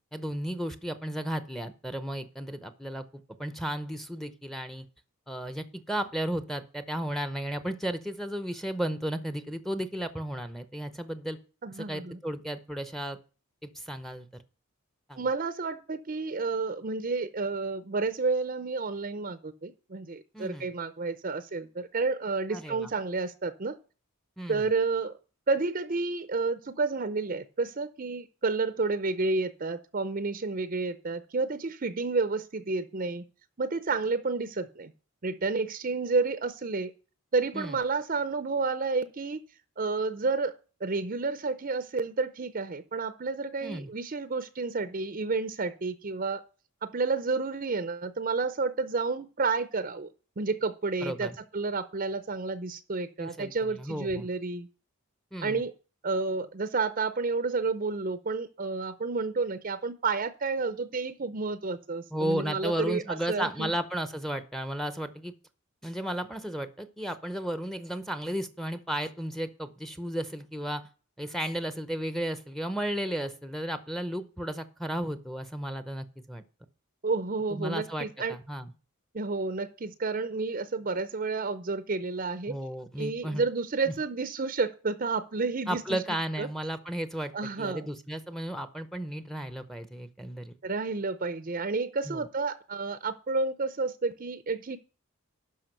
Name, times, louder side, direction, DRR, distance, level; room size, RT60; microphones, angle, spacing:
voice 1, 0.1-3.0 3.4-4.9 5.3-11.4 11.7-13.2 13.6-14.4 15.1-15.3 20.3-20.7 22.5-22.9 24.4-24.7 37.5-37.8 43.6-43.9 51.0-51.4 53.2-54.3 55.3-55.6 62.1-65.3 65.8-70.9 71.2-76.4 77.5-78.7 82.5-83.4 83.9-84.0 85.7-90.5 92.1-92.3, equal, ahead, 11 dB, 0.7 m, -34 dB
voice 2, 11.6-12.2 15.2-23.8 24.5-25.1 25.5-33.2 33.6-34.9 35.2-36.9 37.3-39.4 39.8-40.5 40.8-46.4 46.8-54.7 55.4-55.7 56.0-63.7 77.0-78.4 79.1-82.5 83.0-86.0 86.4-86.5 87.3-87.9 90.6-94.8, right 4 dB, 40° right, 13 dB, 0.6 m, -30 dB
12.0 x 5.0 x 6.5 m, 0.36 s
head